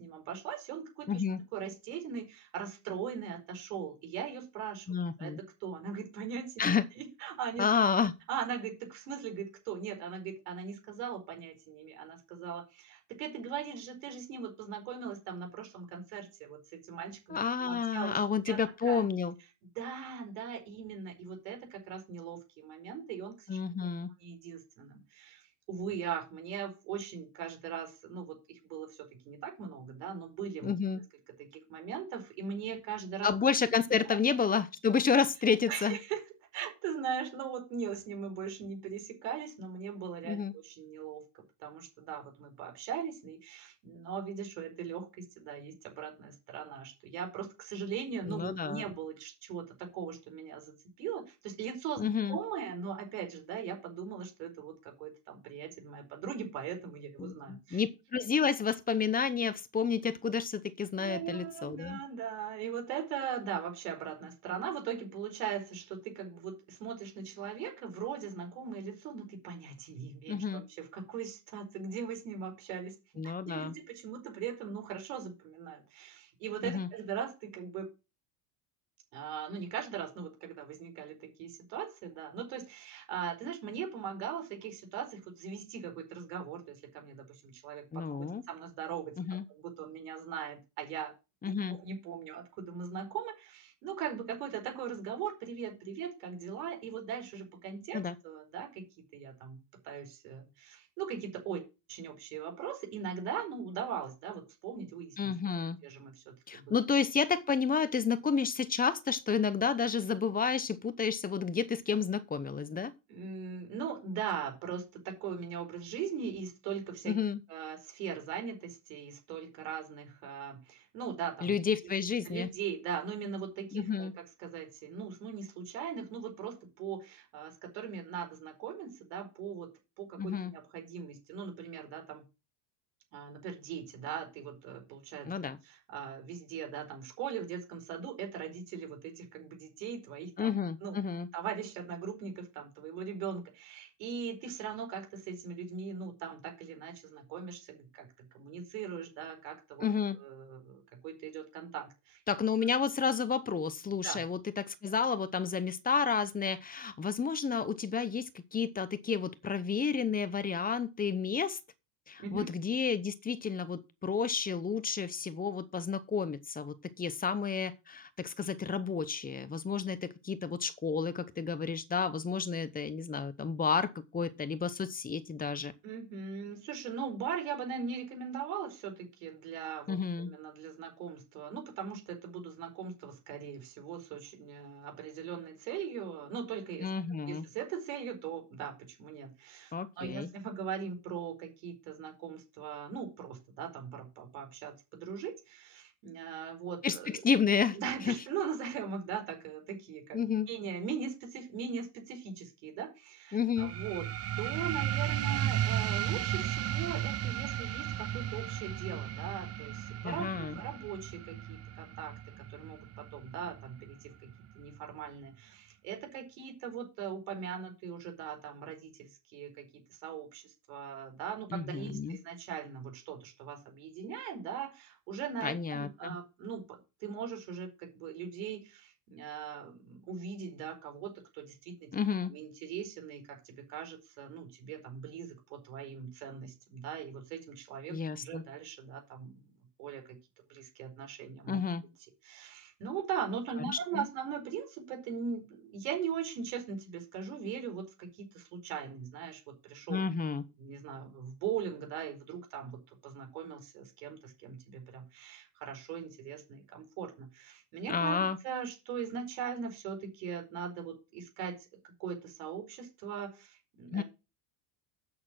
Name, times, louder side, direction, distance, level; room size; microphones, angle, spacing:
voice 1, 0.0-1.2 1.5-4.9 5.2-5.3 5.6-6.5 7.0-7.7 8.3-18.2 18.4-19.0 19.7-23.6 24.2-30.7 31.5-33.3 33.9-34.2 35.7-36.2 36.5-41.2 41.6-57.8 61.0-72.9 73.2-77.9 79.1-89.1 89.5-91.1 91.4-98.8 99.1-99.6 99.8-101.6 101.9-105.3 105.8-106.1 106.5-106.7 113.1-117.2 117.5-121.5 121.8-121.9 122.2-129.7 130.0-132.2 133.1-135.3 135.6-140.5 140.8-141.0 141.3-149.9 150.2-152.2 152.6-152.7 154.0-154.2 162.2-162.5 175.8-186.9 187.3-197.2 197.7-204.0 204.4-212.9 213.1-231.9 232.3-239.4 239.8-240.2 240.5-241.6 242.2-250.0 250.6-261.5 262.0-264.0, right 7 dB, 80° right, 4.9 m, -40 dB
voice 2, 1.1-1.4 4.9-5.4 6.6-6.8 7.6-8.1 17.3-19.3 23.5-24.1 30.6-31.0 33.2-36.0 40.2-40.5 48.3-48.8 52.0-52.4 57.2-62.0 70.3-70.6 73.2-73.7 76.6-76.9 87.9-88.4 89.2-89.4 91.4-91.8 97.9-98.2 105.2-105.8 106.5-112.9 117.0-117.4 121.4-122.5 123.7-124.1 130.2-130.5 135.3-135.6 140.4-141.3 149.8-150.2 152.3-161.6 162.1-175.7 179.9-180.3 186.8-187.4 189.7-190.3 196.8-197.8 198.1-198.2 200.1-200.5 203.3-203.7 210.0-210.5 221.5-222.2 225.4-226.2 231.9-232.3 237.9-238.4 241.5-241.8 243.7-244.1 249.9-250.4 257.9-258.4 263.9-264.0, left 6 dB, 20° left, 0.8 m, -31 dB
sound 1, 203.6-214.6, right 11 dB, 30° right, 0.6 m, -35 dB
8.6 x 6.6 x 6.1 m
supercardioid pair, 125°, 48 cm